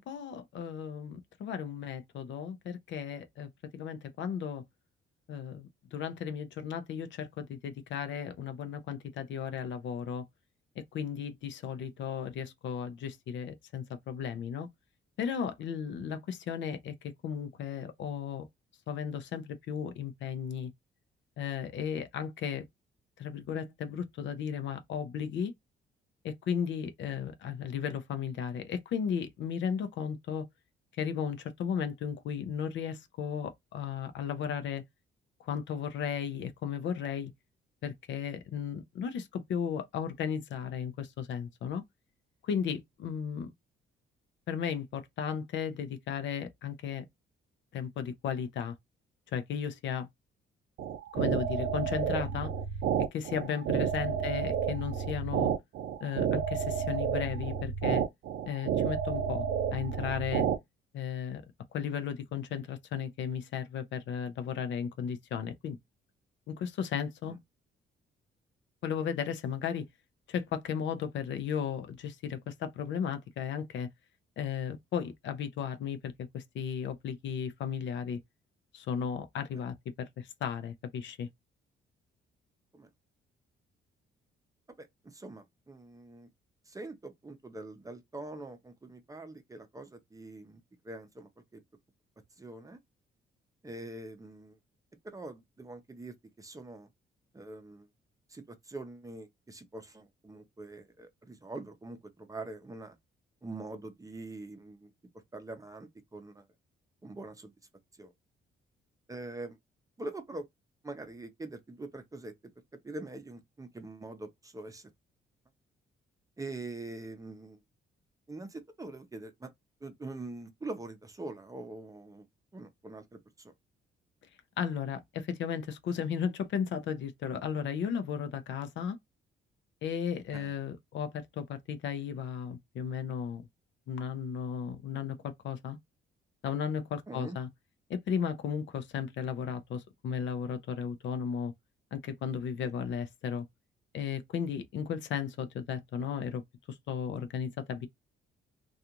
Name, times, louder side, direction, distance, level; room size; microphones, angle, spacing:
voice 1, 0.0-4.6 5.3-10.2 10.8-14.7 15.2-18.5 18.9-20.7 21.4-22.6 23.2-25.5 26.2-30.5 31.0-34.8 35.4-37.3 37.8-41.8 42.4-43.5 44.5-47.0 47.7-48.7 49.3-50.1 51.1-52.5 53.1-55.5 56.0-58.0 58.5-59.5 59.7-60.5 60.9-61.4 61.7-65.8 66.5-67.4 68.8-69.9 70.3-73.9 74.4-78.2 78.7-81.3 124.6-129.0 129.8-133.4 133.9-135.8 136.4-137.5 137.9-141.5 141.9-143.4 143.9-146.4 146.7-147.9, left 7 dB, 70° left, 0.5 m, -35 dB
sound 1, 50.8-60.6, right 8 dB, 75° right, 0.4 m, -31 dB
voice 2, 84.8-86.3 86.7-91.6 92.4-92.8 93.6-94.6 95.0-96.9 97.3-97.9 98.3-103.0 103.4-104.9 105.3-106.5 107.0-107.5 107.9-108.1 109.1-109.6 110.0-110.5 110.8-112.5 112.8-114.9 116.4-117.6 118.3-119.5 119.8-122.3 122.5-123.5 130.3-130.5 137.1-137.4, right 2 dB, 15° right, 0.6 m, -44 dB
2.4 x 2.4 x 2.8 m
cardioid pair, 90°, 20 cm